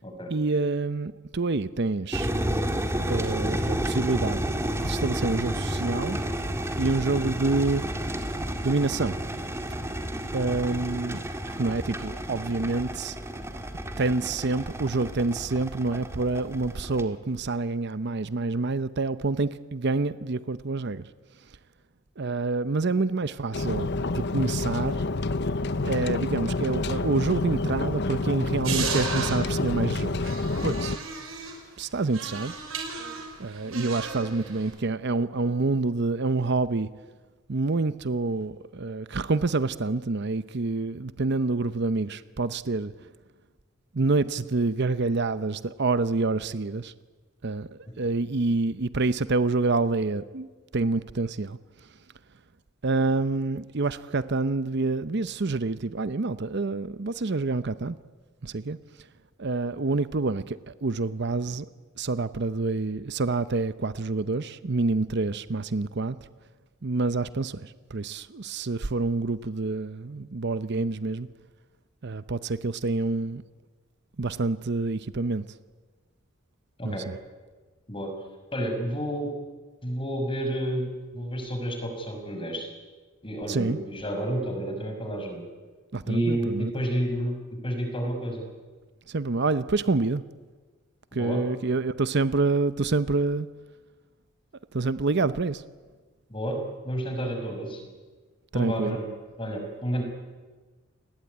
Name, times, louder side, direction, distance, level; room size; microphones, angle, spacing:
voice 1, 0.3-2.3 3.1-4.5 4.8-6.2 6.8-7.8 8.6-9.2 10.3-11.2 11.5-13.2 14.0-21.1 22.2-25.0 25.8-31.0 31.8-32.5 33.4-36.9 37.5-42.9 43.9-46.9 47.4-50.5 50.7-51.6 52.8-58.0 58.4-58.8 59.4-61.7 62.0-66.2 66.8-71.3 72.0-73.4 74.2-75.4 76.8-77.2 83.5-83.8 85.9-86.8 89.1-90.2 91.1-93.5 94.7-95.6 98.5-99.0, right 3 dB, 55° right, 0.7 m, -27 dB
sound 1, 2.1-17.0, equal, 15° right, 2.1 m, -31 dB
sound 2, 23.5-31.0, left 3 dB, 55° left, 0.9 m, -28 dB
sound 3, 28.6-29.4 29.9-30.0 30.2-31.6 32.1-34.7, right 5 dB, 80° right, 5.9 m, -34 dB
voice 2, 78.5-79.3 79.8-82.7 83.2-85.4 86.0-88.5 91.1-91.4 96.3-97.8 98.5-99.1 99.4-100.0, right 1 dB, 25° left, 5.9 m, -30 dB
29.5 x 20.0 x 9.4 m
head